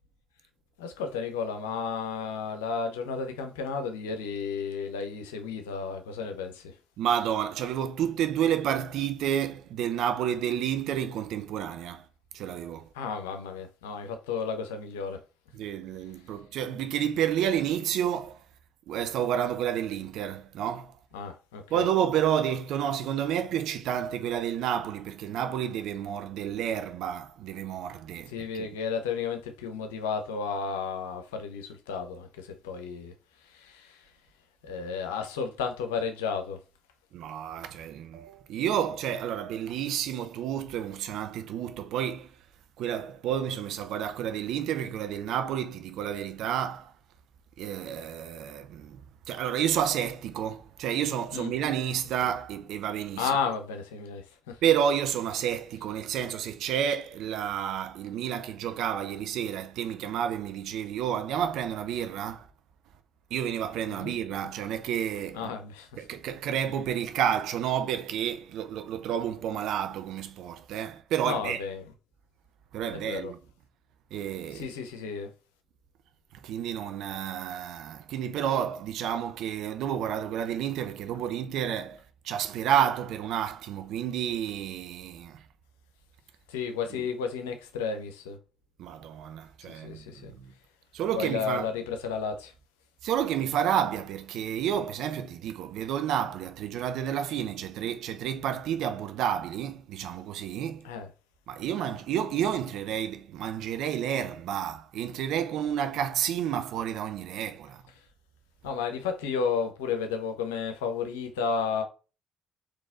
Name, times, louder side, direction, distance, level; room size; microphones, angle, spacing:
voice 1, 0.8-6.7 12.9-15.2 21.1-21.9 28.3-33.1 33.4-34.1 34.6-36.6 51.3-51.5 53.2-54.6 63.9-64.1 65.3-66.1 71.2-71.8 72.9-73.3 74.5-75.3 86.5-88.4 89.7-90.3 91.1-92.5 100.8-101.1 108.6-111.8, left 5 dB, 85° left, 0.7 m, -33 dB
voice 2, 7.0-12.0 12.3-12.9 15.5-18.4 18.9-20.9 21.7-28.3 28.6-28.7 37.1-42.3 42.8-46.9 47.6-49.0 49.3-53.4 54.6-62.5 63.3-65.6 66.0-71.6 72.7-73.4 74.1-74.7 76.4-85.4 86.9-87.1 88.8-90.5 90.9-91.7 93.0-100.9 101.5-107.8, right 9 dB, 70° right, 0.6 m, -30 dB
4.1 x 3.1 x 3.6 m
hypercardioid pair, 50°, 0 cm